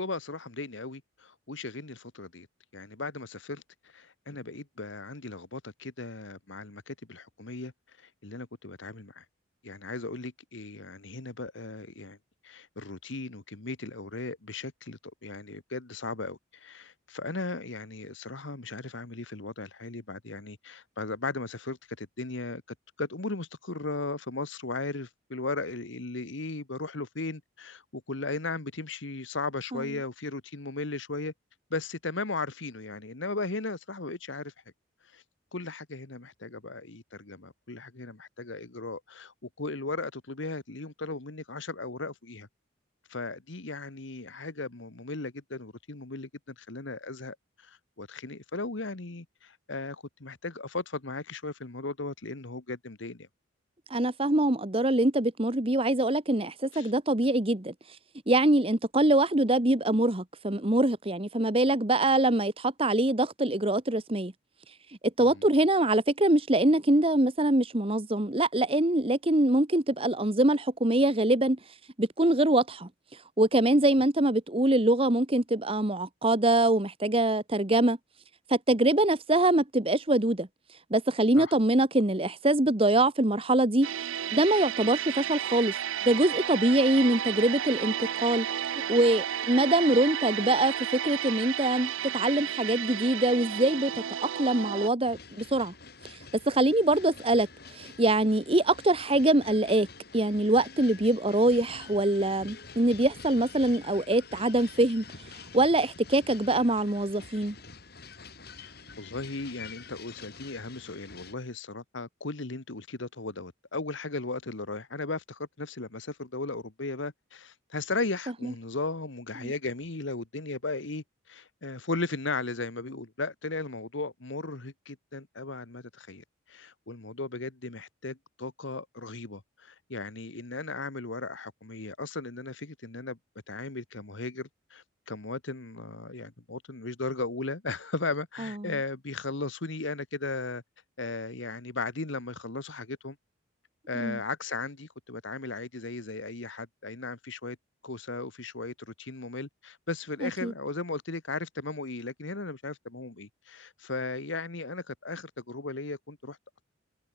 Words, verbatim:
الموضوع بقى الصراحة مضايقني أوي وشاغلني الفترة ديّة، يعني بعد ما سافرت أنا بقيت بقى عندي لخبطة كده مع المكاتب الحكومية اللي أنا كنت باتعامل معاها، يعني عايز أقول لِك آآ يعني هنا بقى يعني الروتين وكمية الأوراق بشكل ط يعني بجد صعب أوي. فأنا يعني الصراحة مش عارف أعمل إيه في الوضع الحالي بعد يعني بعد بعد ما سافرت كانت الدنيا كانت كانت أموري مستقرة في مصر وعارف الورق ال اللي إيه باروح له فين، وكل أي نعم بتمشي صعبة إمم. شوية وفي روتين مُمِل شوية، بس تمام وعارفينه يعني، إنما بقى هنا الصراحة ما بقيتش عارف حاجة. كل حاجة هنا محتاجة بقى إيه ترجمة، كل حاجة هنا محتاجة إجراء، وكل الورقة تطلبيها تلاقيهم طلبوا منِّك عشر أوراق فوقيها. فدي يعني حاجة م مُمِلّة جدًا وروتين مُمِل جدًا خلّاني أزهق وأتخنق، فلو يعني آآ كنت محتاج أفضفض معاكِ شوية في الموضوع دوّة، لإن هو بجد مضايقني أوي. أنا فاهمة ومقدّرة اللي أنت بتمُر بيه، وعايزة أقول لك إن إحساسك ده طبيعي جدًا، يعني الانتقال لوحده ده بيبقى مُرهق فم مُرهق يعني، فما بالك بقى لمّا يتحط عليه ضغط الإجراءات الرسمية. إمم. التوتر هنا على فكرة مش لإنك أنت مثلًا مش منظَّم، لأ، لإن لكن ممكن تبقى الأنظمة الحكومية غالبًا بتكون غير واضحة، وكمان زي ما أنت ما بتقول اللغة ممكن تبقى مُعقّدة ومحتاجة ترجمة، فالتجربة نفسها ما بتبقاش ودودة. بس خلّيني صح. أطمنك إن الإحساس بالضياع في المرحلة دي، ده ما يعتبرش فشل خالص، ده جزء طبيعي من تجربة الانتقال، ومدى مرونتك بقى في فكرة إن أنت تتعلم حاجات جديدة وإزاي بتتأقلم مع الوضع بسرعة. بس خلّيني برضه أسألك، يعني إيه أكتر حاجة مقلّقاك؟ يعني الوقت اللي بيبقى رايح والّا إن بيحصل مثلًا أوقات عدم فهم والّا احتكاكك بقى مع الموظفين؟ والله يعني أنت قُل سألتني أهم سؤال، والله الصراحة كل اللي أنتِ قُلتيه ده هو دوّة. أول حاجة الوقت اللي رايح، أنا بقى افتكرت نفسي لمّا أسافر دولة أوروبية بقى هاستريّح فاهماك. ونظام إمم. وحياة جميلة والدنيا بقى إيه، آآ فُل في النعل زي ما بيقولوا، لأ طلع الموضوع مُرهق جدًا أبعد ما تتخيّلي. والموضوع بجد محتاج طاقة رهيبة، يعني إن أنا أعمل ورقة حكومية، أصلًا إن أنا فكرة إن أنا باتعامل كمهاجر، كمواطن آه، يعني مواطن مش درجة أولى فاهمة، آه. آآ بيخلّصوني أنا كده آآ يعني بعدين لمّا يخلّصوا حاجتهم، آآ إمم. عكس عندي كنت باتعامل عادي زيي زي أي حد، أي نعم في شوية كوسة وفي شوية روتين مُمِل، بس في أكيد. الآخر هو زي ما قُلت لِك عارف تمامه إيه، لكن هنا أنا مش عارف تمامهم إيه. فيعني أنا كانت آخر تجربة ليّا كنت رُحت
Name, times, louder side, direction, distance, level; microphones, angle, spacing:
voice 1, 0.0-2.5 2.7-3.6 3.9-7.7 8.2-9.2 9.6-12.2 12.4-22.6 23.0-31.3 31.7-34.5 35.1-35.2 35.5-42.5 43.1-47.4 47.6-53.3 56.7-56.9 65.2-65.4 81.3-81.5 108.6-133.2 133.5-140.6 141.0-143.2 143.9-147.6 147.8-156.4, left 3 dB, 70° left, 1.4 m, -36 dB
voice 2, 53.9-57.7 58.3-64.3 65.0-71.6 72.0-72.9 73.4-78.0 78.5-80.5 80.9-83.9 84.3-85.8 86.0-88.5 88.9-95.7 96.5-97.5 97.7-99.9 100.1-105.0 105.5-107.6 118.4-118.5 119.4-119.5 138.4-138.7 143.9-144.2 150.2-150.5, right 1 dB, 30° right, 1.3 m, -24 dB
sound 1, 83.8-94.9, right 10 dB, 80° right, 0.5 m, -33 dB
sound 2, 95.0-111.3, left 5 dB, 50° left, 6.1 m, -47 dB
head